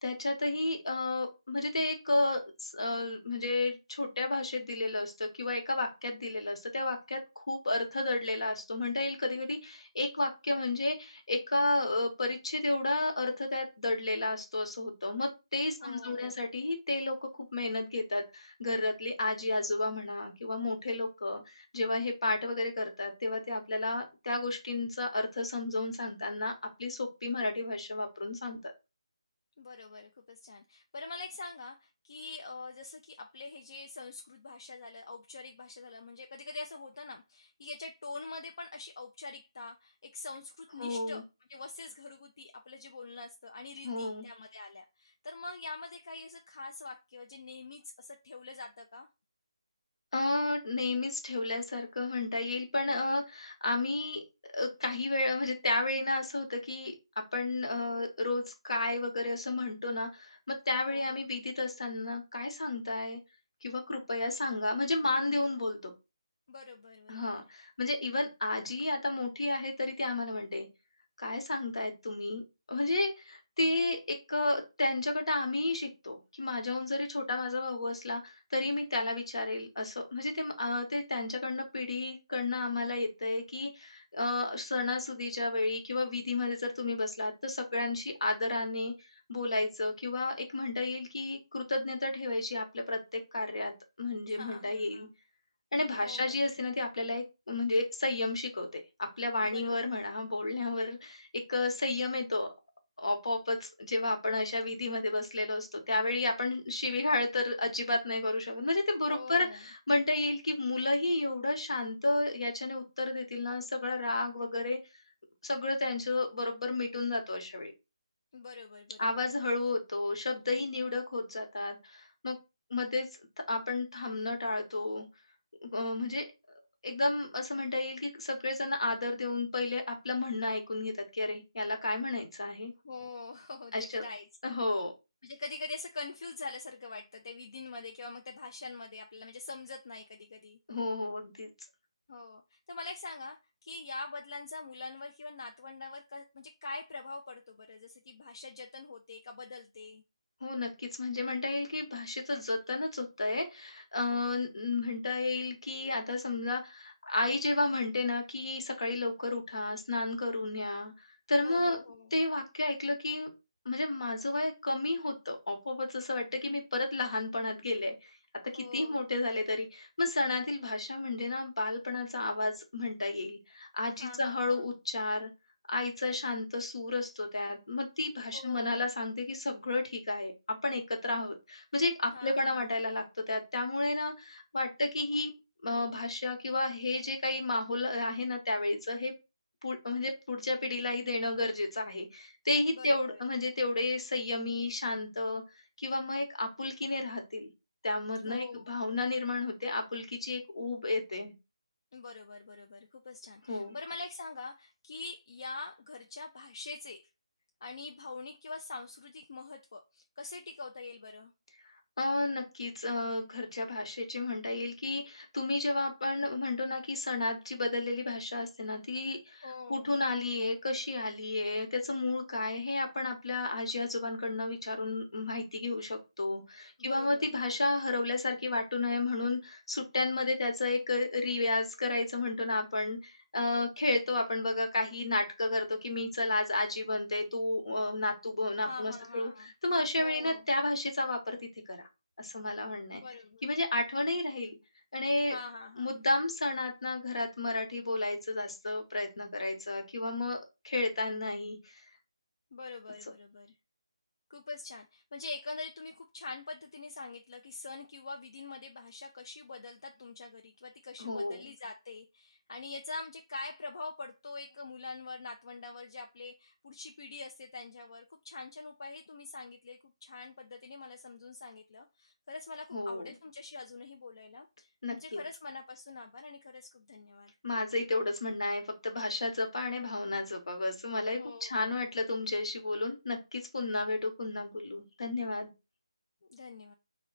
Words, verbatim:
त्याच्यातही अ, म्हणजे ते एक अ, स अ, म्हणजे छोट्या भाषेत दिलेलं असतं किंवा एका वाक्यात दिलेलं असतं. त्या वाक्यात खूप अर्थ दडलेला असतो. म्हणता येईल कधी-कधी एक वाक्य म्हणजे एका अ, परिच्छेद एवढा अर्थ त्यात दडलेला असतो, असं होतं. मग ते हो, हो. समजवण्यासाठीही ते लोकं खूप मेहनत घेतात. घरातली आजी-आजोबा म्हणा किंवा मोठे लोकं जेव्हा हे पाठ वगैरे करतात, तेव्हा ते आपल्याला त्या गोष्टींचा अर्थ समजावून सांगताना आपली सोपी मराठी भाषा वापरून सांगतात. बरोबर, खूपच छान. बरं मला एक सांगा, की अ, जसं की आपले हे जे संस्कृत भाषा झालं, औपचारिक भाषा झालं, म्हणजे कधी-कधी असं होतं ना, की याच्या टोनमध्ये पण अशी औपचारिकता, एक हो, संस्कृतनिष्ठ म्हणजे वसेच घरगुती आपलं जे बोलणं असतं आणि रीती हो. त्यामध्ये आल्या. तर मग यामध्ये काही असं खास वाक्य जे नेहमीच असं ठेवलं जातं का? अ, नेहमीच ठेवल्यासारखं म्हणता येईल. पण अ, आम्ही अ, काही वेळा म्हणजे त्यावेळी ना असं होतं, की आपण अ, रोज काय वगैरे असं म्हणतो ना, मग हो, त्यावेळी आम्ही हो. भीतीत असताना "काय सांगताय?" किंवा "कृपया सांगा." म्हणजे मान देऊन बोलतो. बरोबर, हां, बरोबर. म्हणजे इव्हन आजी आता मोठी आहे, तरी ती आम्हाला म्हणते, "काय सांगतायत तुम्ही?" म्हणजे ते एक अ, त्यांच्याकडनं आम्हीही शिकतो, की माझ्याहून जरी छोटा माझा भाऊ असला, तरी मी त्याला विचारेल असं. म्हणजे ते अ, ते त्यांच्याकडनं पिढीकडनं आम्हाला येतंय, की अ, सणासुदीच्या वेळी किंवा विधीमध्ये जर तुम्ही बसलात, तर सगळ्यांशी आदराने बोलायचं किंवा एक म्हणता येईल, की कृतज्ञता ठेवायची आपल्या प्रत्येक कार्यात म्हणजे हां, म्हणता हां, येईल. हां. आणि हो, भाषा जी हो. असते ना, ती आपल्याला एक म्हणजे संयम शिकवते. आपल्या वाणीवर बरोबर. म्हणा, बोलण्यावर एक अ, संयम येतो. आपोआपच जेव्हा आपण अशा विधीमध्ये बसलेलो असतो, त्यावेळी आपण शिवीगाळ तर अजिबात नाही करू शकत. म्हणजे ते बरोबर हो. म्हणता येईल, की मुलंही एवढं शांत याच्याने उत्तर देतील ना, सगळा राग वगैरे सगळं त्यांचं बरोबर मिटून जातो अशा वेळी. बरोबर, बरोबर. आवाज हळू होतो, शब्दही निवडक होत जातात. मग मध्येच थ आपण थांबणं टाळतो. अ, म्हणजे एकदम असं म्हणता येईल, की सगळेजण आदर देऊन पहिले आपलं म्हणणं ऐकून घेतात, की "अरे, याला काय म्हणायचं आहे?" हो, हो, हो. ते तर असं आहेच. हो. म्हणजे कधी-कधी असं कन्फ्यूज झाल्यासारखं वाटतं त्या विधींमध्ये किंवा मग त्या भाषांमध्ये आपल्याला म्हणजे समजत नाही कधी-कधी. हो, हो. अगदीच. हो. तर मला एक सांगा, की या बदलांचा मुलांवर किंवा नातवंडावर क म्हणजे काय प्रभाव पडतो बरं? जसं की भाषा जतन होते का बदलते? हो, नक्कीच. म्हणजे म्हणता येईल, की भाषेचं जतनच होतंय. अ, न म्हणता येईल, की आता समजा आई जेव्हा म्हणते ना, की "सकाळी लवकर उठा, स्नान करून या." तर हो, मग हो, हो. ते वाक्य ऐकलं, की म्हणजे माझं वय कमी होतं. आपोआपच असं वाटतं, की मी परत लहानपणात गेले. आता कितीही हो. मोठे झाले तरी. मग सणातील भाषा म्हणजे ना, बालपणाचा आवाज म्हणता येईल. हां, आजीचा हां, हळू हां. उच्चार, आईचा शांत सूर असतो त्यात. मग ती भाषा मनाला हो. सांगते, की सगळं ठीक आहे. आपण एकत्र आहोत. म्हणजे एक हां, आपलेपणा हां. वाटायला लागतो त्यात. त्यामुळे ना वाटतं, की ही अ, भाषा किंवा हे जे काही माहोल आहे ना त्यावेळीचं हे पुढ म्हणजे पुढच्या पिढीलाही देणं गरजेचं आहे. तेही बरोबर. तेवढं म्हणजे तेवढे संयमी, शांत किंवा मग एक आपुलकीने राहतील. त्यामधनं एक हो. भावना निर्माण होते. आपुलकीची एक ऊब येते. बरोबर, बरोबर. खूपच छान. हो. बरं मला एक सांगा, की या घरच्या भाषेचे आणि भावनिक किंवा सांस्कृतिक महत्त्व कसे टिकवता येईल बरं? अ, नक्कीच. अ, घरच्या भाषेचे म्हणता येईल, की तुम्ही जेव्हा आपण म्हणतो ना, की सणात जी बदललेली भाषा असते ना, ती हो. कुठून आली आहे, कशी आली आहे, त्याचं मूळ काय, हे आपण आपल्या आजी-आजोबांकडनं विचारून माहिती घेऊ शकतो. किंवा मग ती बरोबर. भाषा हरवल्यासारखी वाटू नये म्हणून सुट्ट्यांमध्ये त्याचा एक अ, रिवाज करायचं म्हणतो ना आपण. अ, खेळतो आपण बघा, काही नाटकं करतो, की मी चल आज आजी बनते, तू अ, नातू बन, हां, आपण हां, असं खेळू. हां. तर मग अशा हो. वेळी ना त्या भाषेचा वापर तिथे करा, असं मला म्हणणं आहे, की बरोबर. म्हणजे आठवणही राहील आणि हां, हां, हां. मुद्दाम सणात ना घरात मराठी बोलायचं जास्त प्रयत्न करायचा किंवा मग खेळतानाही बरोबर, असं. बरोबर. खूपच छान. म्हणजे एकंदरीत तुम्ही खूप छान पद्धतीने सांगितलं, की सण किंवा विधींमध्ये भाषा कशी बदलतात तुमच्या घरी किंवा ती कशी हो, बदलली जाते आणि याचा म्हणजे काय प्रभाव पडतो एक मुलांवर, नातवंडावर, जे आपले पुढची पिढी असते त्यांच्यावर. खूप छान-छान उपायही तुम्ही सांगितले. खूप छान पद्धतीने मला समजून सांगितलं. खरंच मला खूप हो. आवडेल तुमच्याशी अजूनही बोलायला. तुमचे खरंच नक्कीच. मनापासून आभार आणि खरंच खूप धन्यवाद. माझंही तेवढंच म्हणणं आहे. फक्त भाषा जपा आणि भावना जपा बस. मलाही खूप हो. छान वाटलं तुमच्याशी बोलून. नक्कीच पुन्हा भेटू, पुन्हा बोलू. धन्यवाद. धन्यवाद.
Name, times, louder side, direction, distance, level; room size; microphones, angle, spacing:
voice 1, 0.0-26.5 26.8-28.6 40.8-41.2 43.8-44.2 50.1-54.2 54.5-63.2 63.6-65.9 67.1-70.7 71.2-72.4 72.7-88.9 89.3-95.1 95.7-102.5 103.0-114.8 115.4-117.7 119.0-122.4 122.7-123.1 123.5-125.1 125.6-126.3 126.8-132.7 133.7-134.0 134.4-134.9 140.7-141.5 150.4-160.9 161.3-161.8 162.1-163.3 163.6-168.1 168.4-175.3 175.7-185.3 185.6-189.1 189.6-195.4 195.8-197.5 197.8-201.3 203.5-203.7 212.0-241.9 242.2-243.0 243.4-244.5 244.9-245.4 245.8-250.4 250.6-251.6 261.0-261.4 272.7-273.1 274.8-275.2 277.4-285.5, left 2 dB, 65° left, 1.0 m, -32 dB
voice 2, 15.8-16.3 29.6-41.2 41.5-49.1 60.7-61.2 66.5-67.4 94.3-95.1 96.0-96.5 99.4-99.7 109.1-109.6 118.3-119.3 132.8-134.3 135.2-140.6 142.1-150.0 161.4-162.2 168.5-169.1 174.0-174.7 178.3-178.9 182.1-182.5 192.7-193.2 198.2-198.8 201.9-207.1 207.6-211.3 219.4-219.9 226.8-227.3 238.6-239.5 240.0-240.5 242.9-243.5 245.3-246.0 252.5-253.5 254.3-277.3 281.2-281.7 286.3-286.7, left 3 dB, 45° left, 0.4 m, -44 dB
3.7 x 2.1 x 3.8 m
figure-of-eight pair, 170°, 3 cm